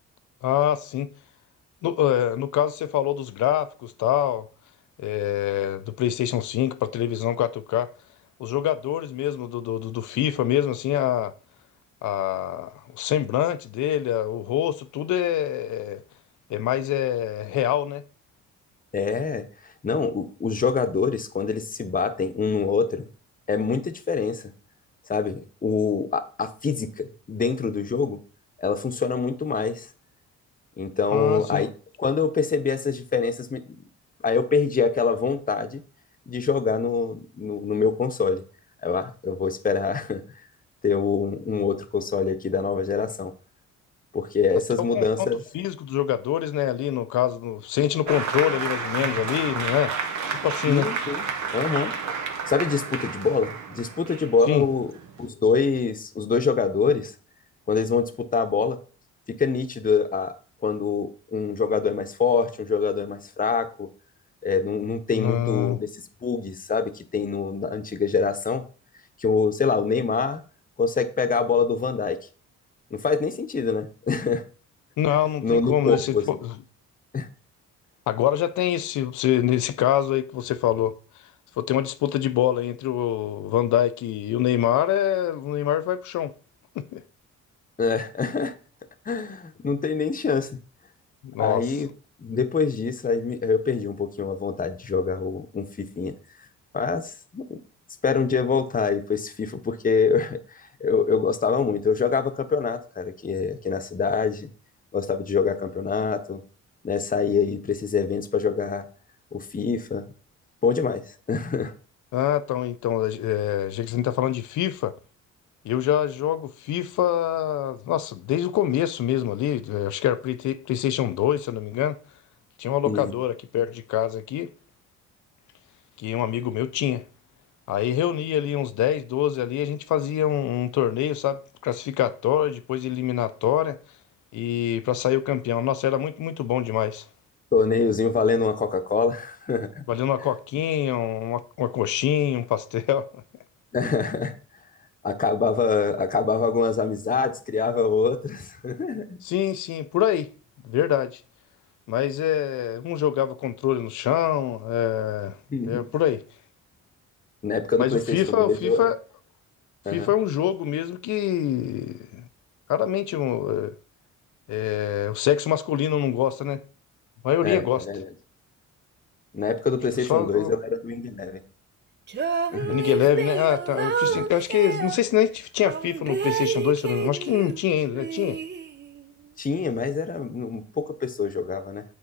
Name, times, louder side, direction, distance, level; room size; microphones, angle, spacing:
voice 1, 0.4-1.1 1.8-4.5 5.0-7.9 8.4-11.3 12.0-16.0 16.5-18.0 31.1-31.7 44.9-45.3 45.5-49.9 50.3-50.9 54.5-54.7 65.1-65.8 75.0-76.5 78.1-80.9 81.6-86.3 86.8-87.0 91.2-91.6 112.1-114.9 115.6-122.0 122.6-124.5 126.0-127.0 127.7-133.8 134.3-137.0 139.9-143.2 149.2-150.3 150.6-151.2 151.9-155.4 155.7-156.2 157.8-159.0 159.9-162.2 162.7-163.7 164.5-166.6 167.2-167.8 170.1-170.5 172.7-178.4, left 11 dB, 75° left, 0.7 m, -25 dB
voice 2, 18.9-19.5 19.8-23.1 23.5-24.5 25.1-28.2 28.6-29.9 30.8-31.7 32.0-33.6 34.2-35.8 36.3-38.4 38.8-40.2 40.8-43.3 44.1-45.4 50.7-51.3 51.5-51.9 52.5-54.9 55.2-57.1 57.7-58.8 59.3-60.3 60.6-63.9 64.4-65.9 66.2-68.6 69.2-70.4 70.8-72.2 72.9-74.4 75.4-76.4 77.1-77.3 87.8-88.5 89.1-90.5 91.4-91.9 92.2-96.1 96.7-97.6 98.0-104.5 104.9-106.4 106.8-108.8 109.3-110.0 110.6-111.0 111.3-111.7 122.8-123.1 137.5-139.8 143.7-144.3 145.0-149.2 155.5-155.9 157.4-158.9 159.8-160.1 167.4-168.0 169.3-171.4 172.5-172.8 174.1-174.2 179.4-181.8, left 5 dB, 30° left, 1.0 m, -25 dB
Applause, 48.1-55.3, right 5 dB, 70° right, 1.3 m, -31 dB
sound 1, 172.1-175.0 175.6-177.6 177.9-179.0, right 5 dB, 35° right, 0.8 m, -28 dB
8.4 x 4.5 x 4.1 m
cardioid pair, 90°, 30 cm